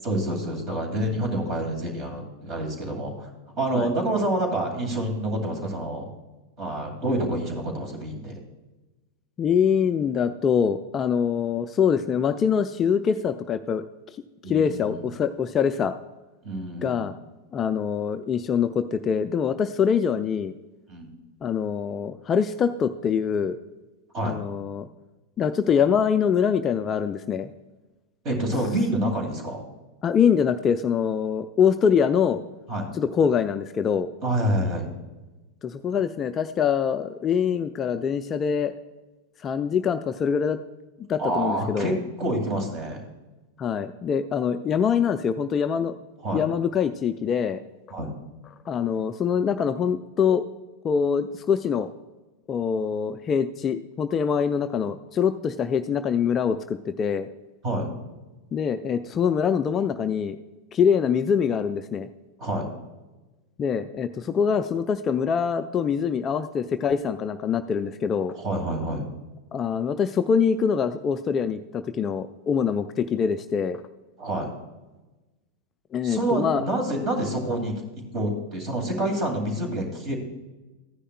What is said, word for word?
そうです、そうです。そうです。だから全然日本でも買えるんで、ぜひ、あの、あれですけども。あの、はい。中村さんはなんか印象に残ってますか？その、あー、どういうとこ印象に残ってますウィーンで？ウィーンだと、あのーそうですね、街の静けさとか、やっぱき、う綺麗さ、おん。さ、おしゃれさうん。が、あのー印象に残ってて、でも私それ以上に、うん。あのーハルシュタットっていう、あはい。のーだからちょっと山あいの村みたいのがあるんですね。えっと、そのウィーンの中にですか？あ、ウィーンじゃなくて、その、オーストリアのはい。ちょっと郊外なんですけど、はいはいはいはい。とそこがですね、確かウィーンから電車でさんじかんとかそれぐらいだ、だったと思うんですああ、結けど、構行きますね。はい。で、あの、山あいなんですよ。本当山の、山は深い地域で、い。はい。あの、その中の本当、こう、少しの、こう平地、本当山あいの中の、ちょろっとした平地の中に村を作ってて、はで、えっと、その村のど真ん中に、綺麗な湖があるんですね。い。はで、えっと、そこが、その確か村と湖合わせて世界遺産かなんかになってるんですけい。ど、はいはいはい。あの、私そこに行くのがオーストリアに行った時の主な目的ででして、はい。えっと、それはまあ、なぜ、なぜそこに行こうって、その世界遺産の湖がきれい、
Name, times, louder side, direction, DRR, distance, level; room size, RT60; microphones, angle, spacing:
voice 1, 0.0-3.3 3.6-6.0 6.6-8.4 14.4-15.1 16.4-17.1 20.9-21.1 24.1-24.4 28.2-29.6 32.7-32.9 34.2-34.9 41.2-41.9 42.2-43.0 46.2-46.4 47.9-48.1 57.6-57.9 62.4-62.7 68.3-69.0 74.2-74.5 76.0-77.7 78.1-80.1, right 1 dB, 35° right, 3 dB, 2.4 m, -27 dB
voice 2, 9.4-13.9 14.5-15.9 16.8-17.1 17.5-20.5 21.4-23.6 24.2-24.9 25.4-27.5 30.0-32.4 32.9-34.1 35.6-38.7 39.4-40.6 41.1-42.0 43.6-45.9 46.3-47.6 48.7-50.4 50.8-51.9 52.5-57.3 58.5-60.4 60.7-62.1 63.6-68.3 69.5-73.8 75.9-76.6, left 7 dB, 25° left, 9 dB, 0.3 m, -24 dB
14.5 x 9.8 x 2.3 m, 1.1 s
figure-of-eight pair, 90°, 0 cm